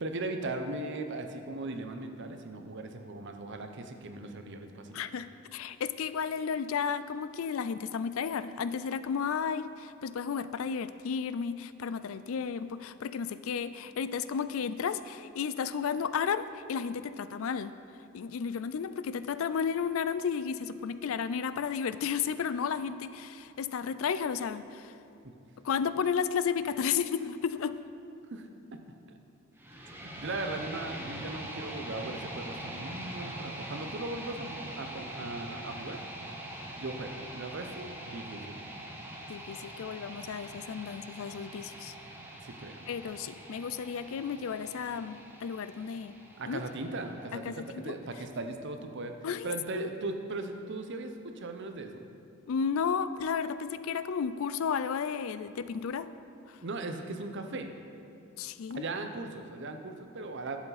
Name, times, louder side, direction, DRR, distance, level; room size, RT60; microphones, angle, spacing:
voice 1, 0.0-5.0 25.2-25.3 28.3-28.8 29.1-29.2 30.0-36.0 36.8-38.6 42.4-42.9 46.4-49.1 49.4-52.0 56.6-57.7 58.7-60.6, right 2 dB, 55° right, 6 dB, 0.7 m, -38 dB
voice 2, 4.9-17.7 18.1-24.9 25.6-27.8 39.3-41.9 42.9-46.1 46.5-46.6 47.3-47.9 49.2-49.9 52.5-56.1 56.5-56.6 58.4-58.8, left 6 dB, 70° left, 14 dB, 0.4 m, -33 dB
ra scream, 29.5-47.6, right 1 dB, 10° right, 0.9 m, -43 dB
11.5 x 8.1 x 4.1 m, 2.8 s
head